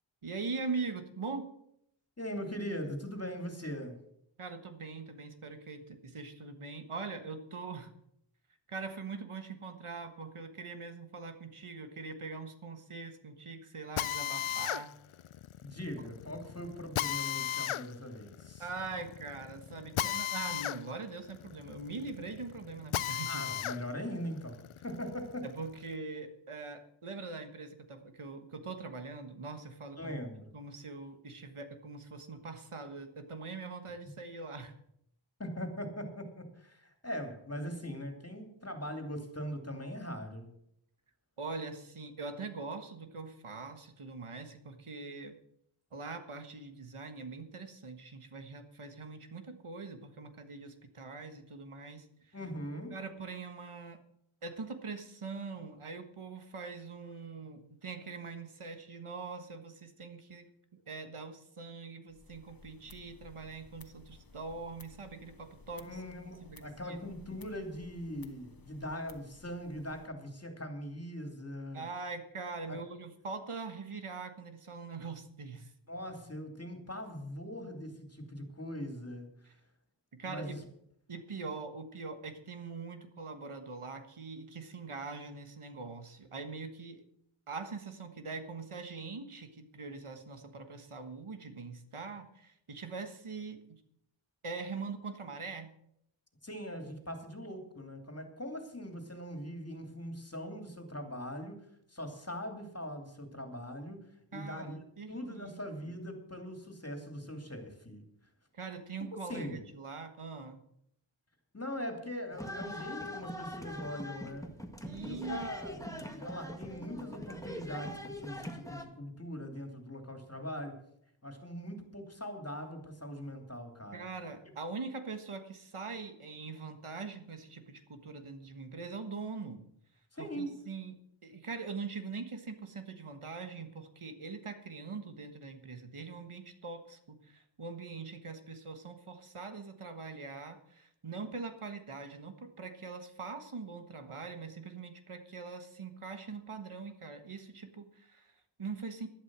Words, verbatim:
E aí, amigo, tudo bom? E aí, meu querido, tudo bem e você? Cara, eu tô bem, tô bem, espero que aí t- esteja tudo bem. Olha, eu tô. Cara, foi muito bom te encontrar, porque eu queria mesmo falar contigo, eu queria pegar uns conselhos contigo, sei lá, desabafar. Diga, qual que foi o problema do café dessa vez? Ai, cara, sabe? tem- Ah, não, glória a Deus, não é problema. Eu me livrei de um problema, na verdade. Ah, melhor ainda então. É porque, é, lembra da empresa que eu, tava, que eu, que eu tô trabalhando? Nossa, eu falo como, Lembro. como se eu estiver, como se fosse no passado. É tamanha a minha vontade de sair lá. É, mas assim, né? Quem trabalha gostando também é raro. Olha, assim, eu até gosto do que eu faço e tudo mais, porque lá a parte de design é bem interessante. A gente vai, rea- faz realmente muita coisa, porque é uma cadeia de hospitais e tudo mais. Cara, Uhum. porém é uma. É tanta pressão, aí o povo faz um. Tem aquele mindset de, nossa, vocês têm que é, dar o sangue, vocês têm que competir, trabalhar enquanto os outros dormem, sabe? Aquele papo tóxico que você Hum, aquela precisa. cultura de, de dar o sangue, dar a, vestir a camisa. Ai, cara, meu A- olho falta revirar quando eles falam um negócio desse. Nossa, eu tenho um pavor desse tipo de coisa. Cara, Mas e, e pior, o pior é que tem muito colaborador lá que, que se engaja nesse negócio. Aí meio que a sensação que dá é como se a gente que priorizasse nossa própria saúde, bem-estar, e tivesse é, remando contra a maré. sim, a gente passa de louco, né? Como é, como assim você não vive em função do seu trabalho, só sabe falar do seu trabalho e daria Cara, tudo na sua terrível. vida pelo sucesso do seu chefe? Cara, eu tenho um Como colega de assim? lá. ah, Não, é porque é, é o jeito como as pessoas olham, né? Eu já, já larguei muitas oportunidades que tinha esse tipo de cultura dentro do local de trabalho. Eu acho que é muito pouco saudável para a saúde mental, cara. Cara, a única pessoa que sai em vantagem com esse tipo de cultura dentro de uma empresa é o dono. Porque Sim. assim, e, cara, eu não digo nem que é cem por cento de vantagem, porque ele está criando dentro da empresa dele um ambiente tóxico, um ambiente em que as pessoas são forçadas a trabalhar, não pela qualidade, não para que elas façam um bom trabalho, mas simplesmente para que elas se encaixem no padrão. E, cara, isso, tipo, não faz sentido.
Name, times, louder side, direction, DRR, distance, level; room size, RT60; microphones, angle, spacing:
voice 1, 0.2-1.5 4.4-7.9 8.7-14.9 16.0-16.1 18.6-23.4 25.4-30.2 30.5-34.7 41.4-45.3 45.9-52.4 52.9-54.0 54.4-60.5 60.7-66.0 66.4-67.2 71.7-75.7 79.4-79.5 80.1-80.6 81.1-87.0 87.5-93.8 94.4-95.7 104.3-105.6 105.8-106.0 108.5-110.6 114.8-115.5 115.8-116.3 123.9-129.6 130.2-149.1, right 4 dB, 85° right, 8 dB, 1.5 m, -42 dB
voice 2, 2.2-4.0 15.6-18.6 23.3-25.4 30.0-30.5 35.4-40.5 52.3-53.0 65.8-71.8 72.7-72.8 75.9-79.5 80.2-80.6 96.4-104.0 104.3-104.8 105.1-108.0 109.3-109.6 111.5-114.5 115.0-115.8 116.1-120.8 121.2-124.0 130.1-130.6, equal, 30° left, 4 dB, 2.8 m, -41 dB
Drill, 14.0-23.8 24.2-25.9, left 11 dB, 80° left, 0.5 m, -36 dB
sound 1, 62.1-70.1, left 3 dB, 45° left, 1.3 m, -57 dB
sound 2, 112.3-118.8, left 1 dB, 5° left, 1.7 m, -43 dB
11.5 x 11.5 x 6.2 m, 0.72 s
wide cardioid pair, 50°, 49 cm